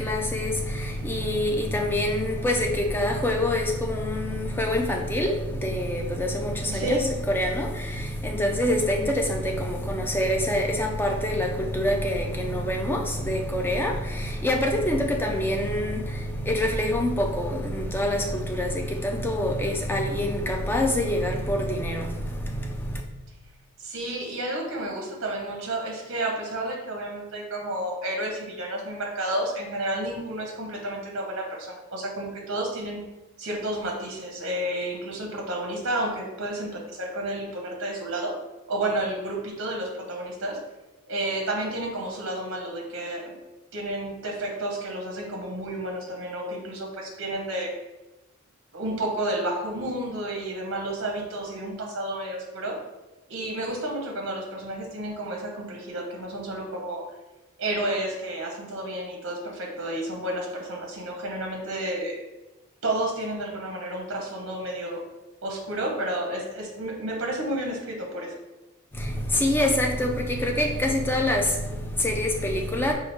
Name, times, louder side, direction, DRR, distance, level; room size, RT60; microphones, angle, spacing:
voice 1, 0.0-23.0 68.9-72.9, left 1 dB, 10° left, 2 dB, 0.3 m, -26 dB
voice 2, 6.7-7.0 23.8-33.0 33.4-38.3 38.7-40.6 41.1-43.3 43.7-47.7 48.7-52.7 53.3-57.0 57.6-62.2 62.8-65.0 65.4-68.3, right 1 dB, 55° right, 0 dB, 0.7 m, -31 dB
4.5 x 2.4 x 3.2 m, 1.1 s
head